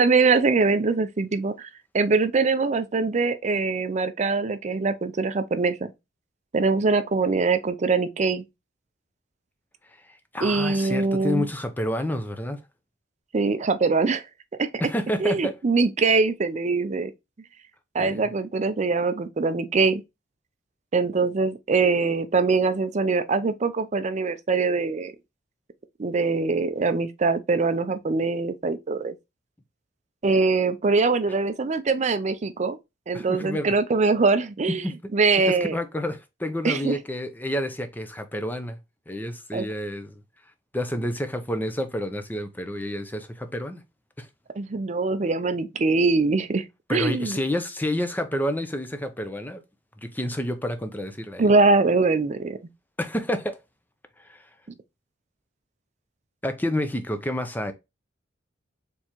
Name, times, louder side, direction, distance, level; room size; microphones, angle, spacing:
voice 1, 0.0-1.7 1.9-5.8 6.5-8.4 10.4-11.5 13.3-14.2 14.6-14.7 15.2-17.1 17.9-20.0 20.9-25.1 26.0-29.1 30.2-32.8 33.1-34.8 35.1-35.8 36.6-37.0 39.5-39.7 44.6-46.6 46.9-47.4 51.4-52.6, right 4 dB, 35° right, 0.5 m, -23 dB
voice 2, 10.1-12.6 14.8-15.6 18.0-18.2 33.1-33.8 34.7-34.9 35.5-38.8 39.1-40.1 40.7-43.8 44.2-44.3 46.9-49.6 50.0-51.5 53.0-53.6 54.2-54.5 56.4-57.7, left 1 dB, 10° left, 0.6 m, -29 dB
4.6 x 3.4 x 2.9 m
head